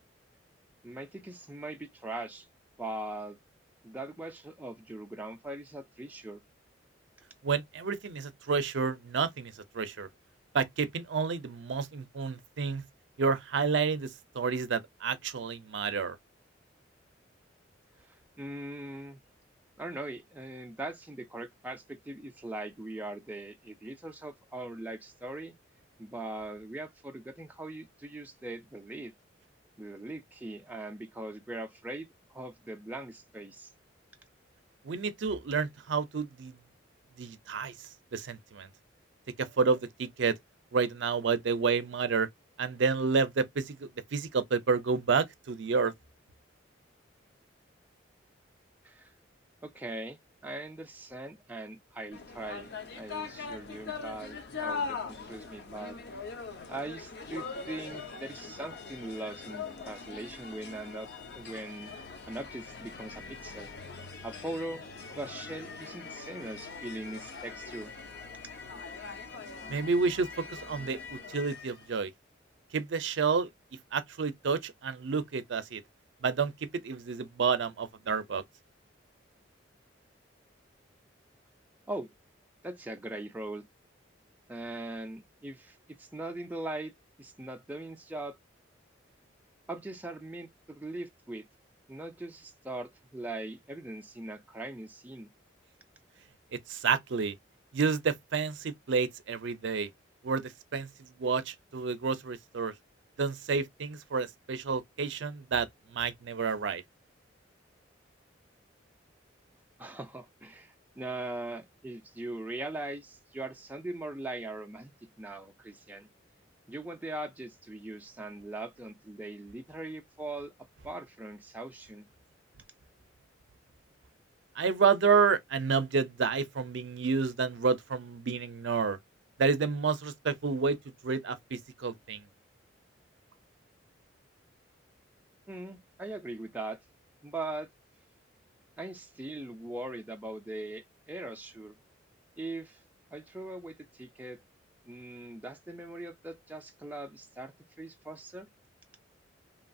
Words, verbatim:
My tickets might be trash, but that watch of your grandfather is a treasure. When everything is a treasure, nothing is a treasure. By keeping only the most important things, you're highlighting the stories that actually matter. Mm, I don't know. And that's in the correct perspective. It's like we are the editors of our life story, but we have forgotten how you, to use the, the lead, the lead key, and because we're afraid of the blank space. We need to learn how to di- digitize the sentiment. Take a photo of the ticket, write down what the way matter, and then let the physical the physical paper go back to the earth. Okay, I understand, and I'll try. I assure you that I'll definitely trust me, but I still think there is something lost in translation when an, ob- when an object becomes a pixel. A photo of a shell isn't the same as feeling its texture. Maybe we should focus on the utility of joy. Keep the shell if actually touch and look it as it, but don't keep it if it's the bottom of a dark box. Oh, that's a great role. And if it's not in the light, it's not doing its job. Objects are meant to be lived with, not just stored like evidence in a crime scene. Exactly. Use the fancy plates every day. Wear the expensive watch to the grocery stores. Don't save things for a special occasion that might never arrive. Now, if you realize you are sounding more like a romantic now, Christian, you want the objects to be used and loved until they literally fall apart from exhaustion. I'd rather an object die from being used than rot from being ignored. That is the most respectful way to treat a physical thing. Hmm, I agree with that, but I'm still worried about the erasure. If I throw away the ticket, mm, does the memory of that jazz club start to freeze faster?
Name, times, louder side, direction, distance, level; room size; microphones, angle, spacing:
voice 1, 0.8-2.5 2.8-3.4 3.8-6.4 18.0-19.2 19.8-25.5 26.0-29.1 29.8-33.7 48.8-49.1 49.6-56.0 56.7-61.1 61.3-61.9 62.3-63.7 64.2-64.8 65.1-67.9 81.9-82.1 82.6-83.6 84.5-86.9 87.2-88.4 89.7-91.4 91.9-95.3 109.8-114.9 115.2-116.1 116.7-120.5 120.8-122.1 135.5-136.8 137.2-137.7 138.8-141.8 142.4-142.8 143.1-144.4 144.9-148.5, right 2 dB, 10° right, 0.3 m, -41 dB
voice 2, 7.4-10.1 10.5-12.8 13.2-14.1 14.3-16.2 34.8-36.5 37.2-37.7 38.1-38.7 39.4-40.4 40.7-42.3 42.6-45.9 69.7-72.1 72.7-73.5 73.9-75.8 76.2-78.4 96.7-97.4 97.7-99.9 100.2-102.7 103.2-106.8 124.6-129.0 129.4-130.8 131.0-132.2, right 5 dB, 70° right, 0.5 m, -29 dB
sound 1, 52.1-71.9, left 4 dB, 55° left, 0.6 m, -42 dB
2.9 x 2.3 x 2.5 m
head